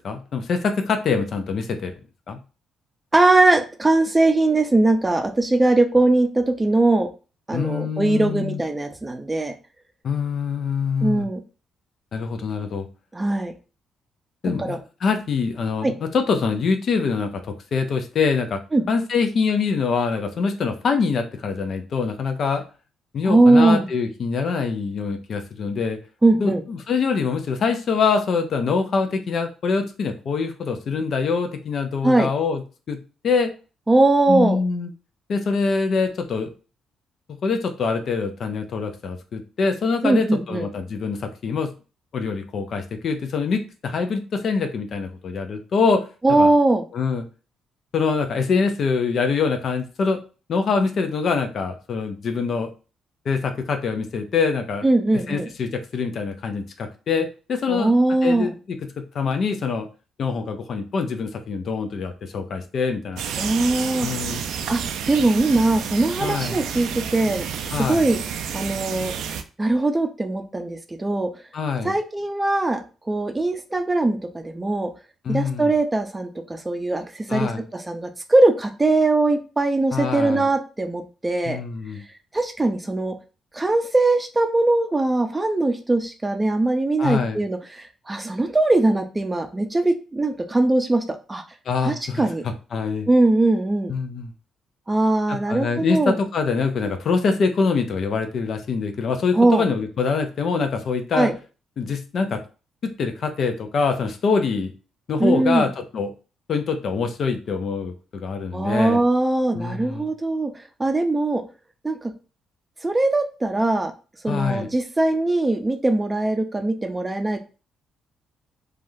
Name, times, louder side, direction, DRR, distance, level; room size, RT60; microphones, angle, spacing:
voice 1, 0.0-1.9 2.3-2.4 7.5-8.6 10.0-11.3 12.1-12.9 14.4-18.6 18.9-22.6 23.1-26.0 26.4-32.6 32.9-33.5 34.3-34.9 35.3-36.5 37.3-41.7 42.1-46.0 46.4-46.5 46.9-47.3 47.9-50.2 50.5-52.7 53.3-54.9 55.3-57.9 58.2-59.9 60.2-63.2 64.0-64.4 66.2-66.6 67.7-68.1 71.5-72.0 75.2-75.7 77.3-77.6 79.9-80.5 81.4-82.0 87.0-87.4 91.7-93.1 93.9-94.3 95.3-101.3 101.8-102.4 102.8-104.7 105.1-106.1 106.5-109.0 109.5-110.1 114.3-114.7, left 5 dB, 55° left, 6 dB, 0.5 m, -24 dB
voice 2, 3.1-7.1 7.5-9.5 11.0-11.4 13.1-13.5 14.6-14.8 15.8-15.9 18.7-18.8 23.3-23.9 26.2-26.6 32.0-32.3 33.9-34.6 40.0-40.7 46.2-46.8 54.8-55.5 57.7-58.5 63.4-64.1 64.7-67.5 67.8-68.2 68.5-69.1 69.6-71.3 71.8-72.8 73.1-74.9 75.3-81.6 82.3-83.1 83.5-91.0 91.3-91.4 91.8-92.4 93.1-93.9 94.9-96.2 99.4-99.6 101.1-101.3 105.2-105.7 108.5-110.5 110.8-111.4 111.8-112.1 112.8-113.9 114.2-117.4, right 2 dB, 15° right, 6 dB, 0.5 m, -20 dB
sound 1, 63.2-69.4, right 7 dB, 80° right, 0.3 m, -30 dB
3.2 x 2.4 x 2.6 m, 0.34 s
cardioid pair, 90°, 0 cm